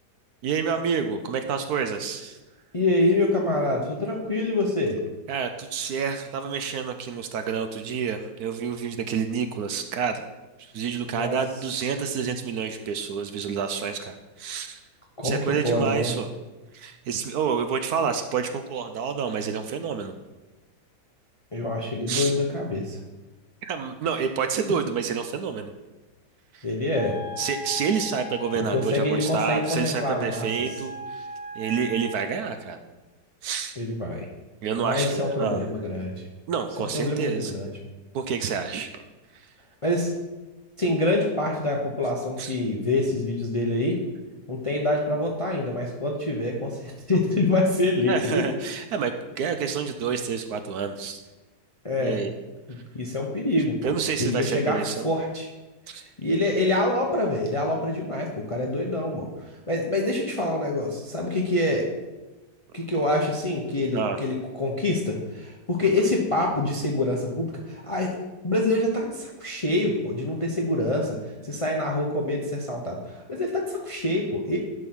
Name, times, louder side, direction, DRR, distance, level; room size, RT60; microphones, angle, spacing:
voice 1, 0.4-2.4 5.3-10.2 10.6-14.8 15.2-16.3 16.7-20.1 22.1-22.3 23.6-25.7 26.5-26.7 27.4-31.3 31.6-32.8 33.4-33.8 34.6-35.6 36.5-37.5 38.1-38.9 42.4-42.5 48.1-51.2 52.0-52.3 53.8-55.1 55.9-56.0 63.9-64.2, right 6 dB, 70° right, 7 dB, 1.1 m, -28 dB
voice 2, 2.7-5.0 11.0-11.4 15.2-16.1 21.5-23.0 26.6-27.2 28.5-30.8 33.8-34.3 34.8-36.1 36.8-37.7 39.8-40.1 40.8-44.0 44.5-48.5 51.8-52.2 52.7-53.9 54.2-54.8 55.0-55.5 56.2-61.9 62.7-68.1 68.4-71.2 71.4-74.6, left 2 dB, 30° left, 0 dB, 0.6 m, -26 dB
Wind instrument woodwind instrument, 26.9-32.3, left 2 dB, 30° right, 0.7 m, -38 dB
11.0 x 3.7 x 6.0 m, 1.1 s
omnidirectional pair, 1.8 m